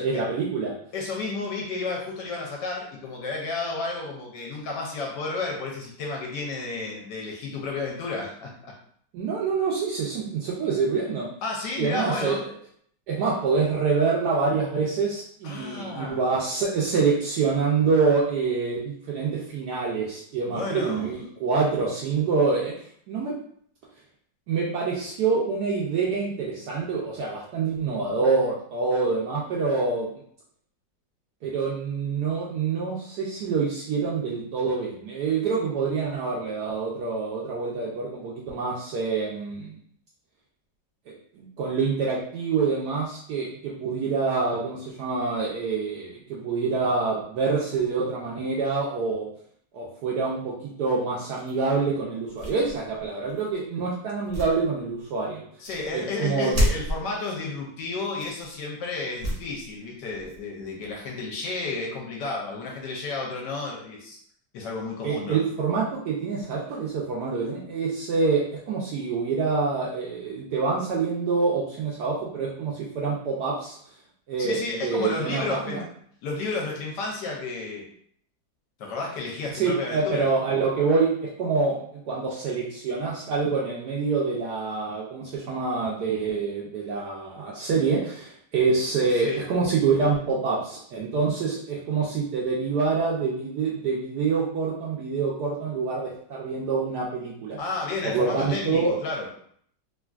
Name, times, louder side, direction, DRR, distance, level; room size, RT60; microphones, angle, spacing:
voice 1, 0.0-0.7 9.1-11.3 11.8-12.4 13.1-22.7 23.1-23.4 24.5-30.1 31.4-39.8 41.1-49.3 49.7-55.4 55.9-56.5 65.0-73.7 74.3-75.8 79.5-97.6 98.0-98.9, right 4 dB, 70° right, -4 dB, 1.0 m, -26 dB
voice 2, 0.9-8.7 11.4-12.5 15.4-16.2 20.4-21.1 55.6-64.2 64.5-65.4 74.4-75.9 76.2-77.9 78.8-80.3 89.1-89.4 97.6-99.3, left 3 dB, 75° left, -1 dB, 1.2 m, -32 dB
Wax drops foley, 51.4-51.5 52.2-53.6 54.1-55.2 55.6-55.9 56.5-57.0 58.1-58.5 59.1-59.7 60.1-61.3, equal, 45° right, 0.8 m, -30 dB
3.3 x 2.5 x 2.3 m, 0.63 s
omnidirectional pair, 2.0 m